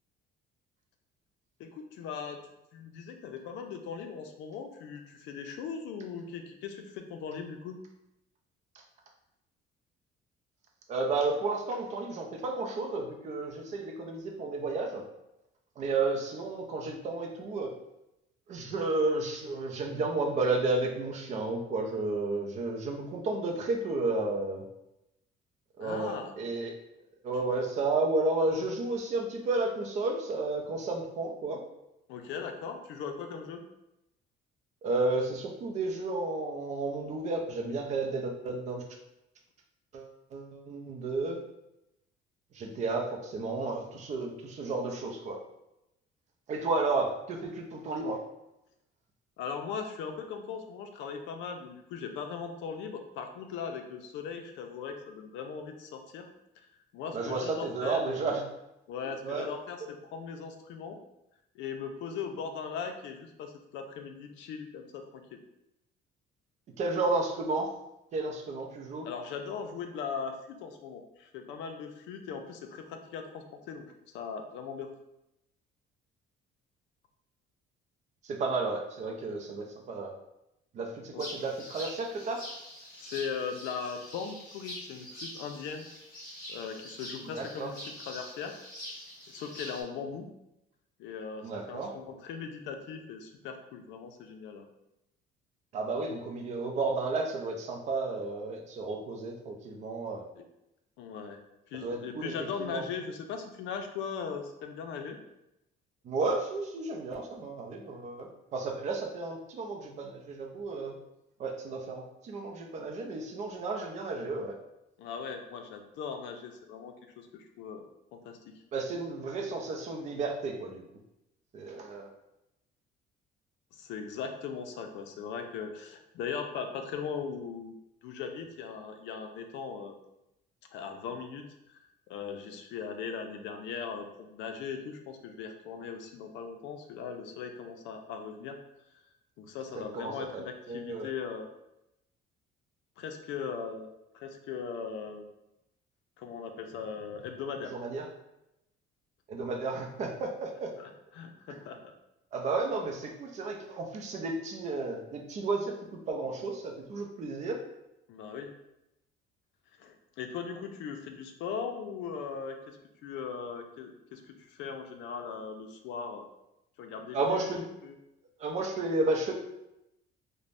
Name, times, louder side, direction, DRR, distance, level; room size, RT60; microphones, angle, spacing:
voice 1, 1.6-2.4 2.7-7.8 25.8-26.3 32.1-33.6 49.4-56.3 56.6-56.7 56.9-58.0 58.9-61.0 61.5-65.4 69.0-73.8 74.1-74.9 81.1-81.2 83.0-85.9 86.5-88.5 89.3-90.3 91.0-94.7 100.4-100.5 101.0-101.4 101.7-105.2 115.0-117.8 118.1-118.5 123.7-127.7 128.0-129.9 130.7-131.8 132.1-138.6 139.4-141.5 143.0-143.9 144.1-145.3 146.2-147.7 150.8-151.9 158.1-158.5 159.8-166.3 166.8-167.9, left 6 dB, 80° left, 5 dB, 0.4 m, -39 dB
voice 2, 10.9-15.1 15.8-17.7 18.5-24.6 25.8-26.7 27.2-31.6 34.8-38.8 39.9-41.4 42.5-45.4 46.5-48.2 57.1-58.4 59.2-59.5 66.8-67.7 68.1-69.1 78.2-80.1 80.7-82.4 87.2-87.7 91.4-91.9 95.7-100.3 101.8-102.3 102.6-102.8 106.0-110.9 111.4-114.6 118.7-120.8 121.5-122.1 139.7-140.4 140.7-141.1 147.7-148.1 149.3-150.7 152.3-157.6 167.1-167.7 168.4-169.3, right 3 dB, 40° right, 2 dB, 0.4 m, -32 dB
sound 1, 81.2-89.8, equal, 20° left, 1.4 m, -45 dB
3.2 x 2.1 x 2.5 m, 0.87 s
cardioid pair, 155°, 19 cm